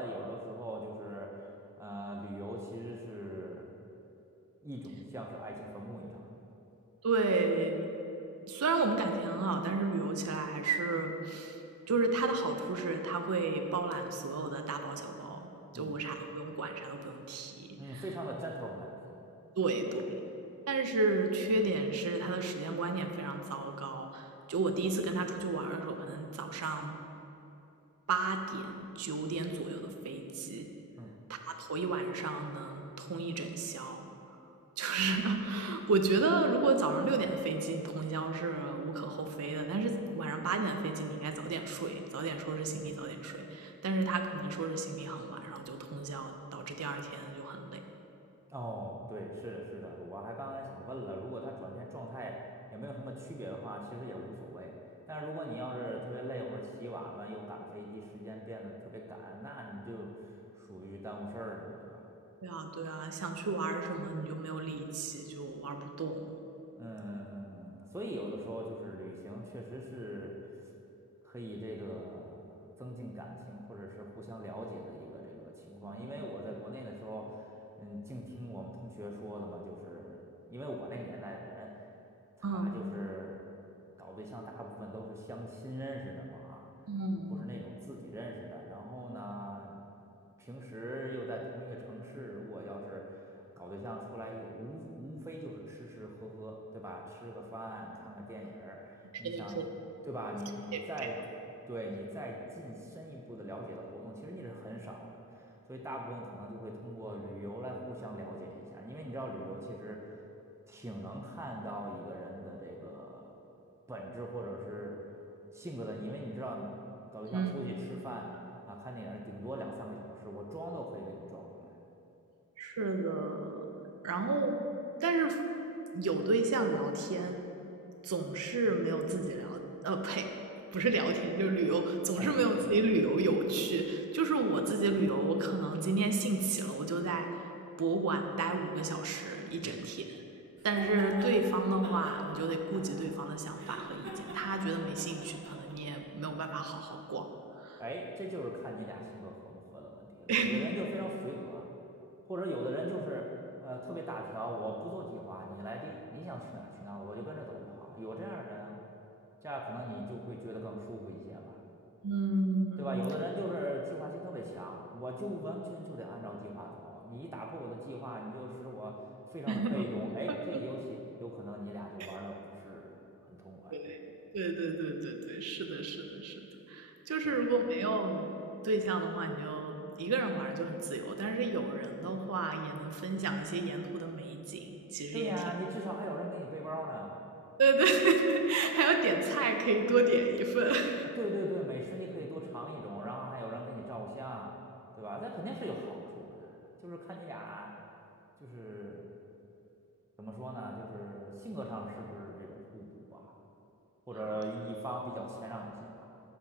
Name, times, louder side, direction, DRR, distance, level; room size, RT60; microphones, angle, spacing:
voice 1, 0.0-1.4 1.8-3.7 4.6-6.3 15.7-15.9 17.8-19.0 19.9-20.0 31.0-31.1 48.5-52.4 52.7-54.8 55.1-62.0 66.8-70.3 71.2-80.2 80.5-81.7 82.4-83.4 84.0-86.7 87.3-89.7 90.4-99.6 100.1-101.2 101.7-110.0 110.7-113.3 113.9-115.0 115.5-116.7 117.1-121.7 132.2-132.3 139.6-139.8 147.8-151.7 152.3-153.3 153.6-158.8 159.4-161.6 162.8-169.0 169.3-172.9 173.2-173.7 185.1-187.2 191.2-194.5 195.0-196.6 196.8-197.7 198.4-199.0 200.2-203.4 204.1-206.2, right 1 dB, 10° right, 0 dB, 0.5 m, -41 dB
voice 2, 7.0-7.9 8.4-11.6 11.9-17.8 19.6-20.0 20.7-27.0 28.1-30.7 31.3-34.1 34.8-47.8 62.4-66.4 75.8-76.1 82.4-82.8 86.9-87.5 99.2-99.7 100.7-101.1 117.3-117.6 122.6-123.7 124.0-124.6 125.0-125.4 125.9-127.4 128.0-130.3 130.7-137.5 137.8-140.2 140.6-147.3 147.6-147.8 150.3-150.7 162.0-163.0 169.5-169.8 170.5-170.6 172.0-172.2 173.7-174.0 174.3-178.3 178.6-185.3 187.6-191.1, right 3 dB, 85° right, 6 dB, 0.5 m, -32 dB
sound 1, 140.6-141.3 141.8-143.2 143.5-145.8, right 2 dB, 50° right, 1.2 m, -43 dB
7.4 x 6.8 x 2.7 m, 2.9 s
head